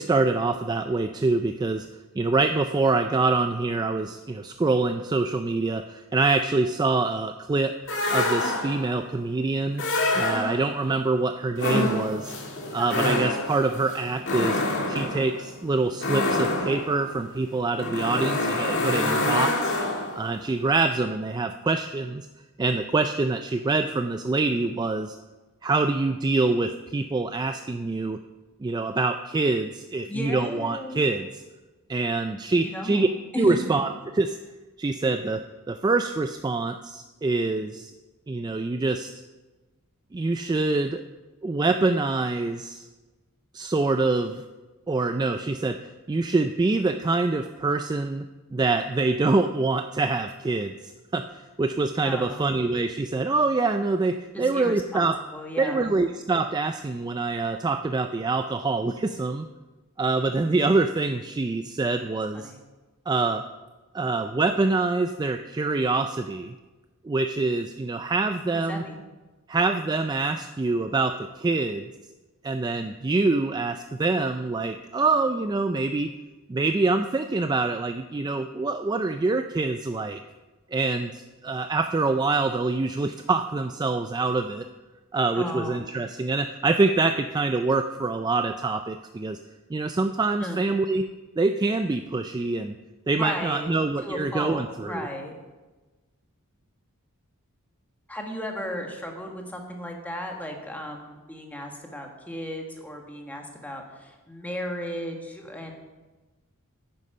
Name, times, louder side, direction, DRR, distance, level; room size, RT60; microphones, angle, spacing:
voice 1, 0.0-1.9 2.2-7.7 8.1-9.8 10.1-12.3 12.7-14.6 14.9-19.7 20.2-22.3 22.6-25.2 25.6-28.2 28.6-31.4 31.9-33.1 33.4-34.4 34.8-37.9 38.3-39.1 40.1-41.0 41.4-42.9 43.5-44.4 44.9-45.8 46.1-48.2 48.5-55.2 55.6-59.5 60.0-62.5 63.1-63.4 63.9-66.5 67.0-68.8 69.5-71.8 72.4-76.1 76.5-80.2 80.7-84.7 85.1-89.4 89.7-91.1 91.4-92.8 93.1-95.0, right 3 dB, 20° right, 7 dB, 0.3 m, -25 dB
sound 1, 7.9-9.0 9.8-10.8 11.6-20.3, left 2 dB, 60° left, 1.7 m, -27 dB
voice 2, 30.1-31.0 32.6-33.1 33.3-33.7 52.0-52.5 54.3-56.0 62.3-62.6 68.5-69.0 85.3-85.8 90.4-90.6 93.1-93.7 94.0-95.3 98.1-105.8, equal, 5° left, 2 dB, 1.5 m, -35 dB
10.0 x 9.5 x 5.5 m, 1.2 s
head